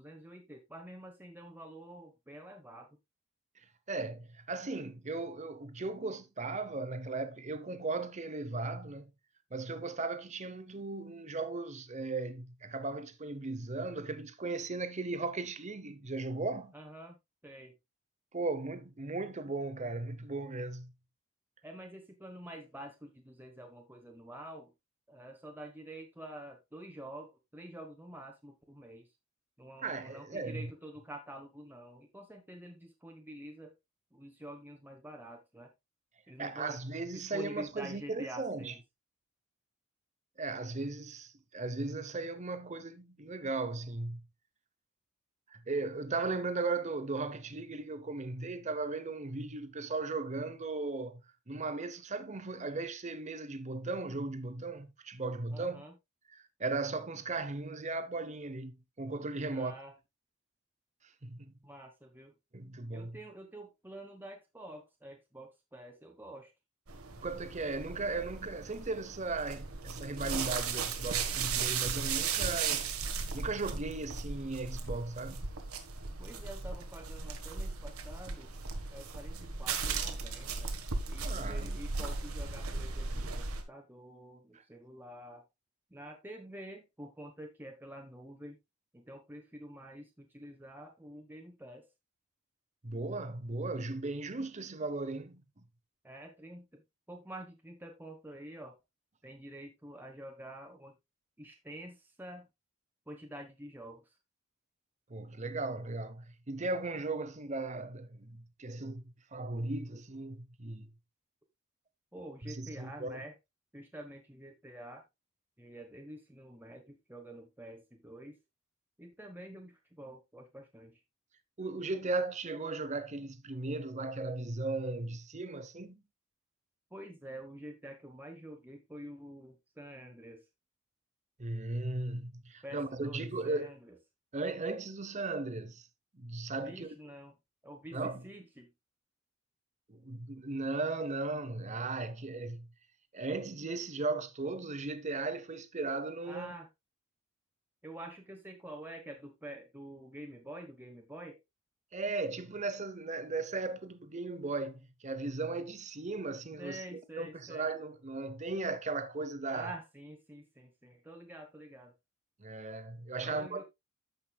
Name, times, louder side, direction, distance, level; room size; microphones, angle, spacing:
voice 1, 0.0-2.9 16.7-17.7 21.6-24.7 25.1-29.1 29.6-33.8 34.1-35.7 36.3-36.8 37.1-38.8 55.5-56.0 59.5-60.0 61.6-62.3 62.9-66.5 76.2-78.5 78.9-80.7 81.1-85.5 85.9-88.6 88.9-91.9 96.0-96.8 97.1-98.8 99.2-101.0 101.4-102.5 103.1-104.1 112.1-113.4 113.7-115.0 115.6-118.4 119.0-121.0 126.9-130.4 132.6-133.9 136.6-137.3 137.6-138.7 146.2-146.7 147.8-151.4 156.6-157.7 159.5-161.9 163.2-163.6, right 1 dB, 10° right, 1.0 m, -48 dB
voice 2, 3.9-9.1 9.5-16.7 18.3-20.9 29.8-30.7 36.4-38.7 40.4-44.2 45.5-51.2 51.5-55.8 56.3-59.7 61.2-61.5 62.5-63.2 67.2-72.8 73.3-75.5 81.2-81.8 84.5-84.6 92.8-95.6 105.1-110.9 112.4-113.2 121.6-126.0 131.4-133.8 134.3-135.9 136.1-136.9 137.9-138.2 139.9-142.7 143.1-146.5 151.9-159.7 162.4-163.6, right 3 dB, 30° right, 0.8 m, -37 dB
sound 1, 66.9-83.6, right 5 dB, 75° right, 1.3 m, -36 dB
14.5 x 5.4 x 2.3 m
head